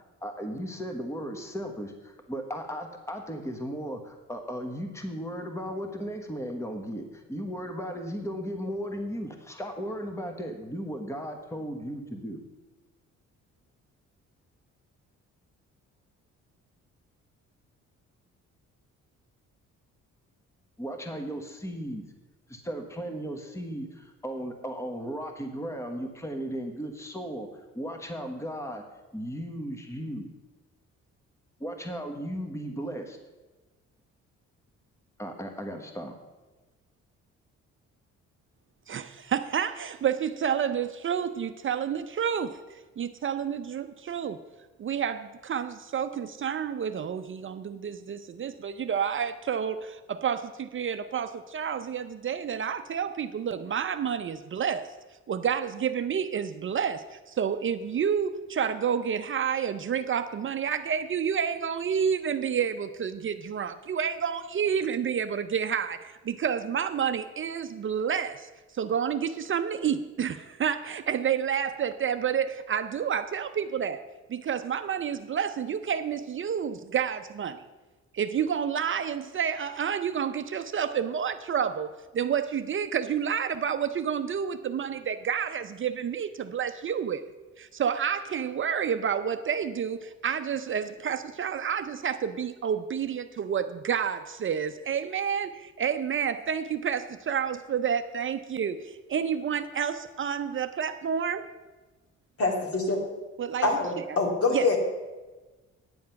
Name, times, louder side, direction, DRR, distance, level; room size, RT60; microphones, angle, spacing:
voice 1, 0.0-12.4 20.8-22.0 22.5-28.8 29.1-30.3 31.6-33.2 35.2-36.2, equal, 10° left, 5 dB, 1.3 m, -36 dB
voice 2, 38.9-44.4 44.8-54.9 55.3-74.0 74.3-77.6 78.1-81.9 82.1-87.2 87.6-101.4 103.4-103.7 104.0-104.1 104.5-104.7, right 7 dB, 40° right, 9 dB, 0.6 m, -29 dB
voice 3, 102.4-103.0 103.6-104.8, left 3 dB, 50° left, 1 dB, 2.6 m, -25 dB
9.6 x 7.2 x 5.8 m, 1.2 s
cardioid pair, 90°, 30 cm